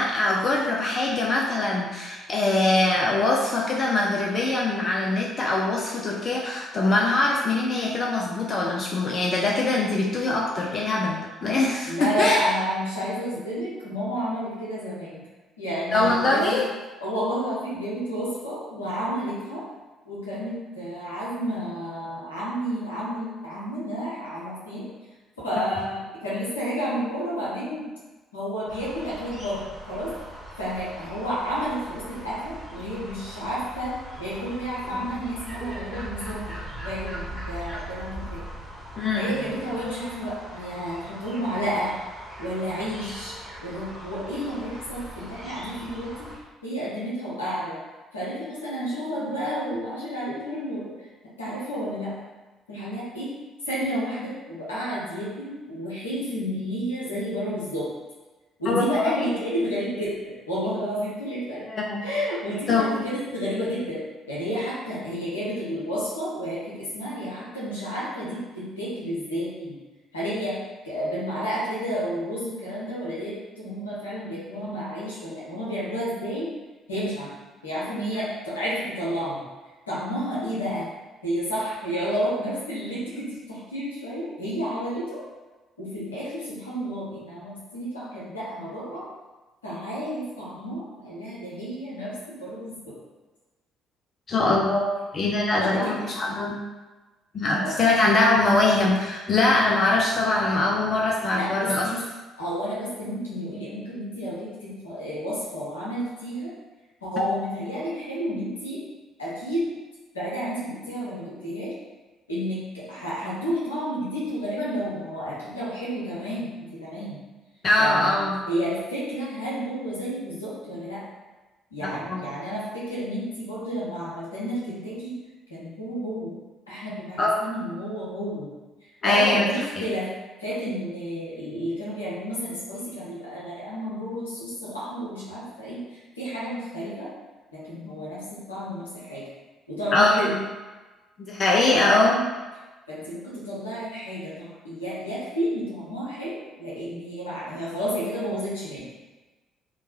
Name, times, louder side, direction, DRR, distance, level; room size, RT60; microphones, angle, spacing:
voice 1, 0.0-12.5 15.9-16.7 39.0-39.3 58.7-59.3 61.7-62.0 62.7-63.1 94.3-96.6 97.3-101.9 117.6-118.4 121.8-122.3 127.2-127.4 129.0-129.4 137.9-138.0 139.9-140.1 141.2-142.2, left 2 dB, 40° left, -2 dB, 0.4 m, -23 dB
voice 2, 11.9-15.2 15.6-16.6 17.0-19.6 20.1-24.9 25.4-27.9 28.3-29.6 29.9-30.1 30.6-38.4 39.1-41.9 42.4-43.3 43.6-46.3 46.6-47.8 48.1-50.9 51.4-52.1 52.7-53.3 53.7-57.9 58.6-61.6 62.0-64.0 64.3-69.8 70.1-70.5 70.8-76.5 76.9-77.3 77.6-79.4 79.9-80.9 81.2-85.2 85.8-89.0 89.6-92.9 95.6-96.1 97.4-97.8 101.3-102.0 102.4-106.5 107.0-108.8 109.2-109.6 110.1-111.7 112.3-117.2 117.8-118.1 118.5-121.0 121.7-125.1 125.5-126.3 126.7-128.5 129.0-130.1 130.4-137.1 137.5-139.3 139.7-140.3 141.7-142.1 142.9-148.9, equal, 85° left, -7 dB, 0.7 m, -31 dB
sound 1, 28.7-46.4, right 1 dB, 30° right, 0.9 m, -40 dB
3.0 x 2.2 x 2.7 m, 1.2 s
figure-of-eight pair, 45°, 0 cm